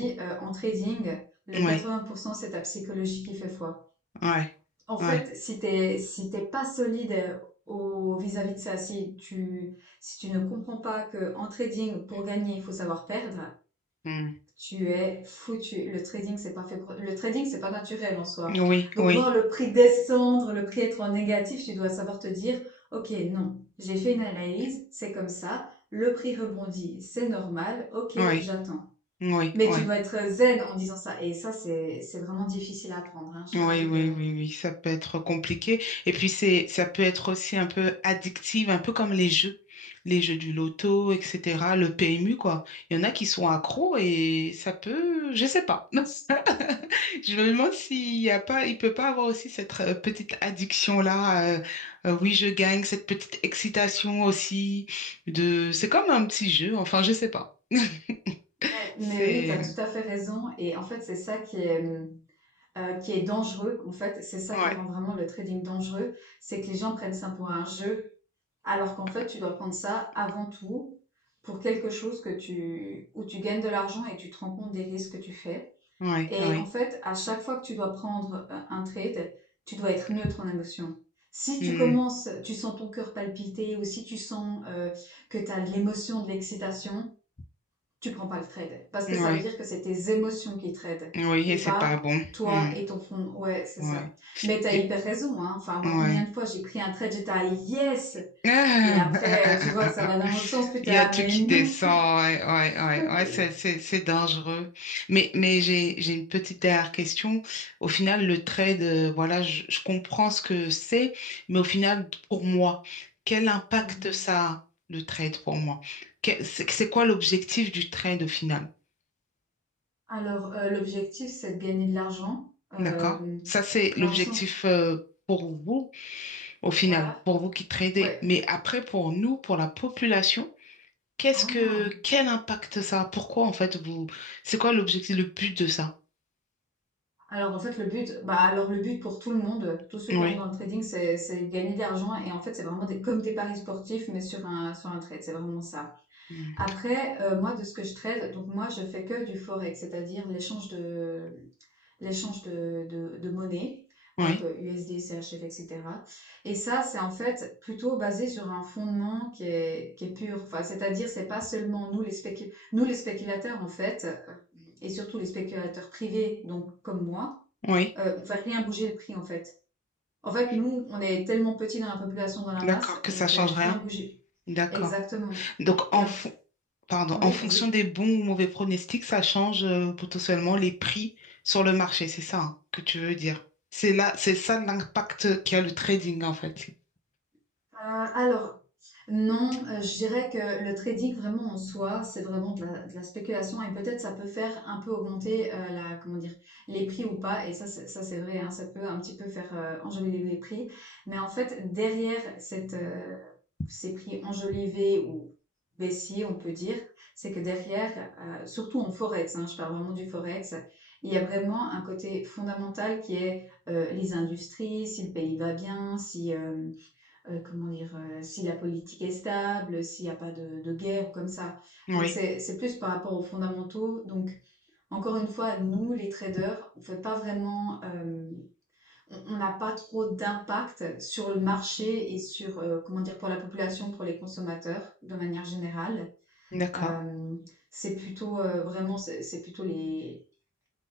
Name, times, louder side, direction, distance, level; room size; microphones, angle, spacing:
voice 1, 0.0-3.8 4.9-13.5 14.6-18.6 18.9-28.9 29.5-34.2 58.7-62.2 62.7-68.1 68.6-71.0 71.4-75.7 76.3-79.4 79.7-81.0 81.3-87.1 88.0-91.1 91.5-92.0 92.3-98.3 98.8-102.0 102.7-103.4 113.8-114.2 120.1-123.4 124.0-124.5 126.8-127.1 128.0-128.2 131.3-131.9 137.3-151.5 152.0-167.4 168.0-169.5 170.2-174.1 174.7-175.5 175.9-176.2 177.1-177.6 187.7-188.6 188.8-203.3 203.7-205.3 205.8-216.9 217.2-224.4 224.9-228.4 228.9-236.1 236.8-240.2, right 1 dB, 15° right, 1.2 m, -31 dB
voice 2, 18.5-19.2 28.2-28.4 29.2-29.8 33.5-53.2 53.5-57.4 57.7-58.0 58.3-58.4 58.6-58.9 59.2-59.7 64.5-64.7 76.0-76.6 81.6-81.9 89.1-89.4 91.1-92.7 93.8-94.1 94.3-94.8 95.8-96.2 98.4-100.6 100.9-114.6 114.9-118.7 122.8-123.2 123.5-125.0 125.3-130.7 131.2-135.9 140.1-140.4 146.3-146.6 154.2-154.4 167.7-167.9 172.6-173.8 174.5-174.9 175.3-176.3 176.9-183.4 183.7-186.7 221.9-222.1 236.5-236.9, left 3 dB, 35° left, 0.6 m, -26 dB
4.2 x 3.9 x 2.7 m
head